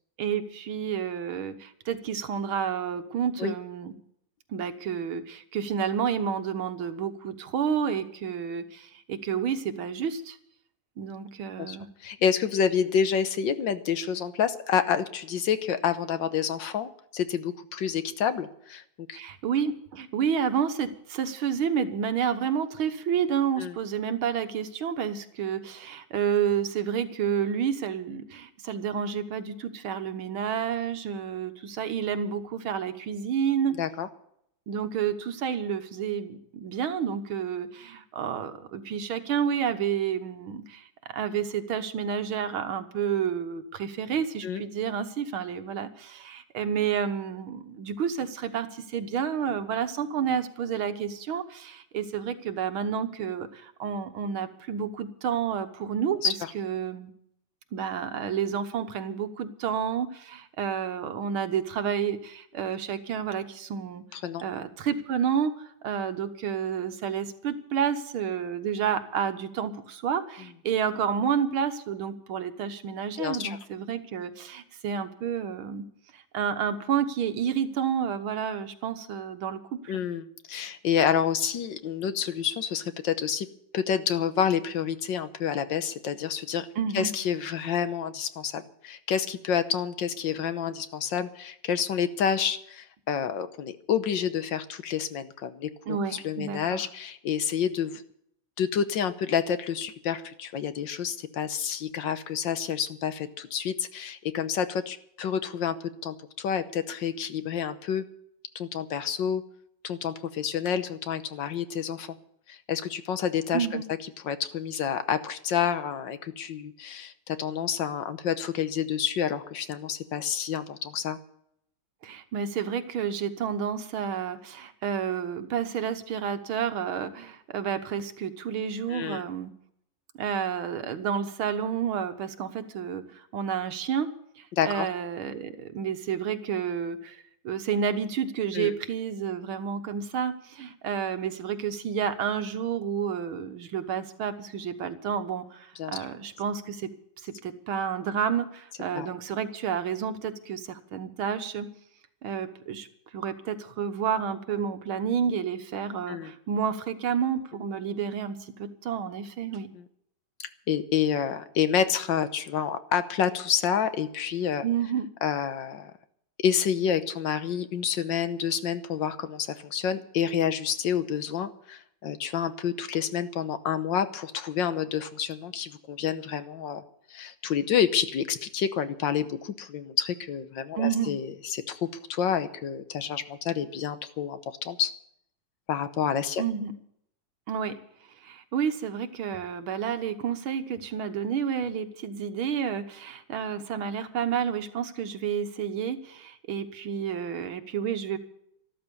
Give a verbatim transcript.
Et puis, heu, peut-être qu'il se rendra, heu, compte, Oui. hem, bah, que que finalement il m'en demande beaucoup trop et que et que oui, c'est pas juste. Donc Bien sûr. heu Et est-ce que vous aviez déjà essayé de mettre des choses en place? Ah ah, tu disais qu'avant d'avoir des enfants, c'était beaucoup plus équitable, donc Oui, oui, avant c'ét ça se faisait, mais de manière vraiment très fluide, hein. On se Mmh. posait même pas la question parce que, heu, c'est vrai que lui, ça l ça le dérangeait pas du tout de faire le ménage, heu, tout ça. Il aime beaucoup faire la cuisine. D'accord. Donc heu, tout ça, il le faisait bien. Donc heu, heu, puis chacun, oui, avait, mmh, avait ses tâches ménagères un peu préférées, si je Mmh. puis dire ainsi. Enfin les voilà. Et mais hem, du coup, ça se répartissait bien, heu, voilà, sans qu'on ait à se poser la question. Et c'est vrai que, bah, maintenant qu'on on n'a plus beaucoup de temps, heu, pour nous Bien parce sûr. que, bah, les enfants prennent beaucoup de temps. Heu, on a des travails, heu, chacun, voilà, qui sont, Prenant. heu, très prenants. Heu, donc heu, ça laisse peu de place, heu, déjà à du temps pour soi Mmh. et encore moins de place, donc pour les tâches Bien ménagères. Donc sûr. c'est vrai que c'est un peu, hem, un un point qui est irritant, heu, voilà, heu, je pense, heu, dans le couple. Mmh. Et alors aussi, une autre solution, ce serait peut-être aussi, peut-être de revoir les priorités un peu à la baisse, c'est-à-dire se dire: Mmh «Qu'est-ce qui mh. est vraiment indispensable? Qu'est-ce qui peut attendre? Qu'est-ce qui est vraiment indispensable? Quelles sont les tâches, heu, qu'on est obligé de faire toutes les semaines?» comme les courses, Ouais, le ménage d'accord. et essayer de v de t'ôter un peu de la tête le superflu, tu vois? Il y a des choses, c'est pas si grave que ça si elles sont pas faites tout de suite et comme ça, toi, tu peux retrouver un peu de temps pour toi et peut-être rééquilibrer un peu ton temps perso, ton temps professionnel, ton temps avec ton mari et tes enfants. Est-ce que tu penses à des tâches Mmh comme mh. ça qui pourraient être remises à à plus tard, heu et que tu tu as tendance à un peu à te focaliser dessus alors que finalement c'est pas si important que ça? Bah, c'est vrai que j'ai tendance à, heu, passer l'aspirateur, heu heu, bah, presque tous les jours, Mmh. hem, heu, dans le salon, heu, parce qu'en fait, heu, on a un chien. D'accord. Heu, mais c'est vrai que, heu, c'est une habitude que j'ai Mmh. prise, heu, vraiment comme ça. Heu, mais c'est vrai que s'il y a un jour où, heu, je le passe pas parce que j'ai pas le temps, bon, Bien sûr. heu, je pense que c'est c'est peut-être pas un drame. C'est Heu, pas donc c'est vrai que tu as raison, peut-être que certaines tâches, heu, p je pourrais peut-être revoir un peu mon planning et les faire, heu, Mmh. moins fréquemment pour me libérer un petit peu de temps, en effet, oui. Mmh. Et et heu et mettre, heu, tu vois, à plat tout ça et puis, heu Mmh mh. heu, essayer avec ton mari une semaine, deux semaines pour voir comment ça fonctionne et réajuster au besoin, heu, tu vois, un peu toutes les semaines pendant un mois pour trouver un mode de fonctionnement qui vous convienne vraiment, heu, tous les deux et puis lui expliquer quoi, lui parler beaucoup pour lui montrer que vraiment là, Mmh mh. c'est c'est trop pour toi et que ta charge mentale est bien trop importante par rapport à la sienne. Mmh mh. Oui. Oui, c'est vrai que, bah, là, les conseils que tu m'as donnés, ouais, les petites idées, heu heu, ça m'a l'air pas mal. Oui, je pense que je vais essayer et puis, heu et puis oui, je vais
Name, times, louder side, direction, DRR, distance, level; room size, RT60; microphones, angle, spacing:
voice 1, 0.2-3.9 4.5-10.4 11.0-11.9 19.1-33.8 34.7-40.9 41.1-57.1 57.7-64.0 64.4-75.9 76.3-79.9 86.8-87.1 95.9-96.8 113.5-113.9 122.0-129.5 130.2-134.1 134.4-146.9 147.2-151.7 152.2-152.9 153.1-159.7 164.6-165.1 180.8-181.2 186.4-186.7 187.5-187.8 188.2-198.2, right 8 dB, 80° right, 9 dB, 2.0 m, -30 dB
voice 2, 11.6-18.8 19.1-19.2 23.6-23.7 33.8-34.1 44.4-44.6 56.2-56.5 64.1-64.4 73.2-73.6 79.9-83.5 83.7-86.7 86.9-98.0 98.6-108.0 108.5-109.4 109.8-112.2 112.5-121.2 128.9-129.2 134.5-134.9 138.5-138.7 145.8-146.0 148.9-149.1 156.1-156.3 159.7-159.8 160.4-164.6 165.2-165.9 166.4-176.8 177.1-184.9 185.7-186.4, left 8 dB, 65° left, 11 dB, 1.6 m, -29 dB
13.0 x 13.0 x 7.0 m, 0.72 s
omnidirectional pair, 2.3 m